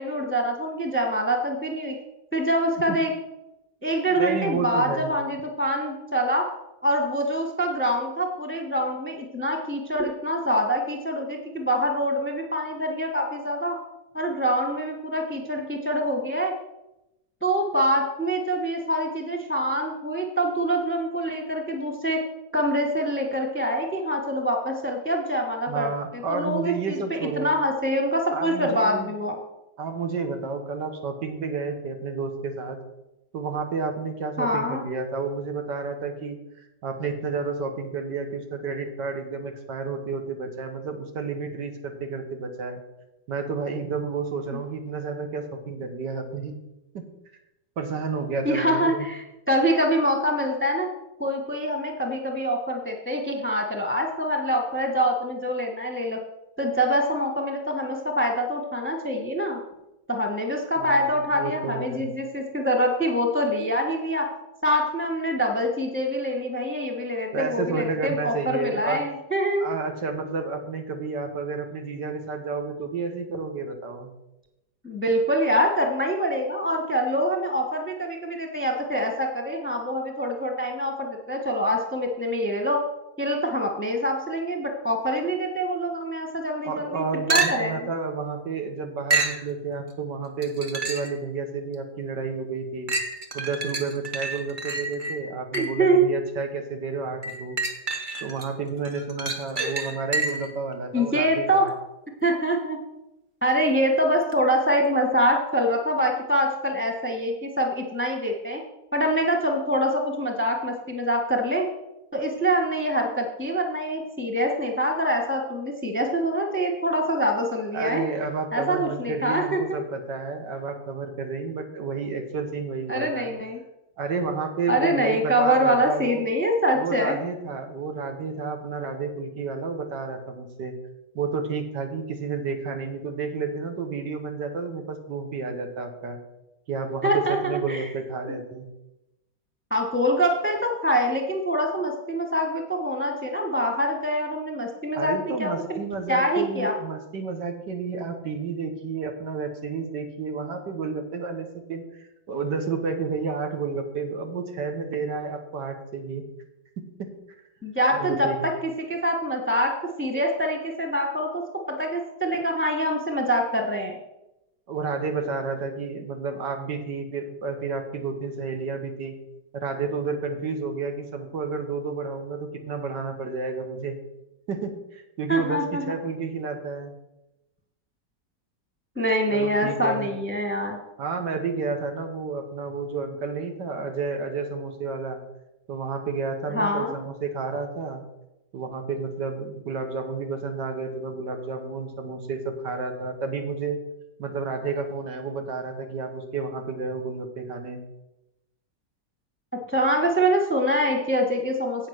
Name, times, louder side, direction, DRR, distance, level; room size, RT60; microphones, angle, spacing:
voice 1, 0.0-1.9 2.3-3.1 3.8-6.5 6.8-13.8 14.1-16.5 17.4-22.2 22.5-25.9 26.3-29.4 34.4-34.8 48.4-50.9 51.2-56.2 56.6-59.6 60.1-64.3 64.6-69.7 74.8-82.8 83.2-87.0 87.3-87.9 95.5-96.1 99.6-99.7 100.9-101.8 102.2-102.8 103.4-108.6 108.9-111.7 112.1-118.0 118.5-119.8 122.9-123.6 124.7-127.2 137.0-137.8 138.3-138.4 139.7-145.8 146.1-146.7 157.6-161.4 161.7-164.0 175.3-175.9 179.0-180.8 186.5-186.9 199.7-201.9, equal, 10° left, 2 dB, 0.9 m, -25 dB
voice 2, 4.1-5.1 25.7-27.5 28.3-29.1 29.8-32.8 33.3-36.4 36.8-42.8 43.3-46.5 46.9-47.1 47.8-49.1 60.8-61.1 61.4-62.0 67.3-69.0 69.6-74.1 86.6-92.9 93.3-97.6 98.2-101.7 117.7-123.3 124.0-126.3 126.7-130.7 131.1-136.2 136.7-138.7 144.9-156.2 156.8-157.1 157.9-158.5 164.7-169.2 169.5-174.0 174.5-176.9 179.3-180.1 181.0-185.2 185.7-188.0 188.5-193.8 194.2-197.8, right 4 dB, 75° right, 5 dB, 1.8 m, -31 dB
sound 1, 87.3-87.9 89.1-89.4 90.4-91.2 91.7-91.8 92.9-95.9 97.2-98.5 98.8-100.5 104.3-104.4, right 3 dB, 35° right, 1.0 m, -28 dB
8.4 x 6.5 x 6.4 m, 0.91 s
omnidirectional pair, 1.9 m